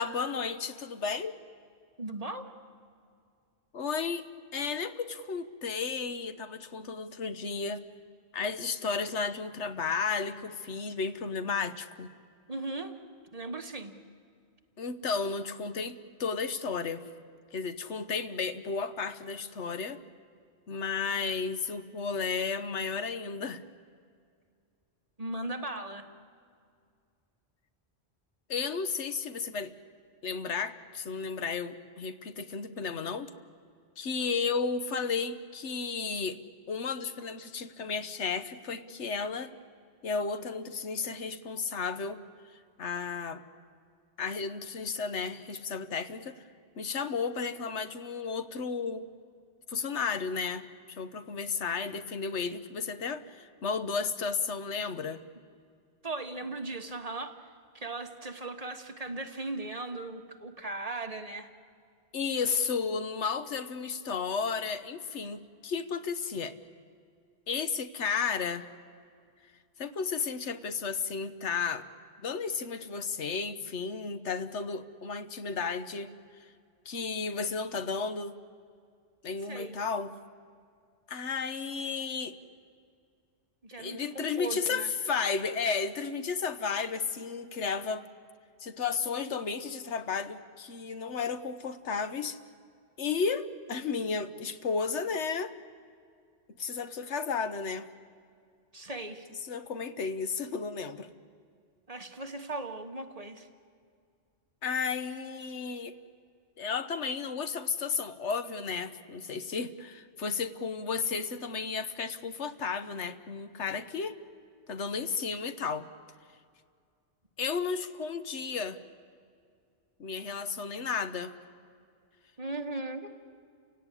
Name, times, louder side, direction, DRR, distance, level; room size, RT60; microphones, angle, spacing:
voice 1, 0.0-1.4 3.7-4.3 4.5-7.8 8.3-12.1 14.8-17.0 17.5-20.0 20.7-23.6 28.5-29.7 30.2-33.3 34.0-36.4 36.7-39.5 40.0-42.2 42.8-43.4 44.2-46.4 46.8-49.1 49.7-55.2 62.1-66.5 67.5-68.7 69.8-71.9 72.2-76.1 76.8-78.4 79.2-80.1 81.1-82.4 83.8-88.0 88.6-92.4 93.0-95.5 96.6-97.9 99.4-101.1 104.6-106.0 106.6-114.2 114.7-115.9 117.4-118.8 120.0-121.3, left 5 dB, 80° left, 11 dB, 1.3 m, -33 dB
voice 2, 2.0-2.5 12.5-13.0 13.3-13.9 25.2-26.1 56.0-57.4 57.7-61.5 79.5-79.8 83.6-84.9 98.7-99.3 101.9-103.5 122.4-123.1, right 2 dB, 35° right, 5 dB, 1.6 m, -38 dB
30.0 x 17.5 x 9.7 m, 2.2 s
omnidirectional pair, 1.2 m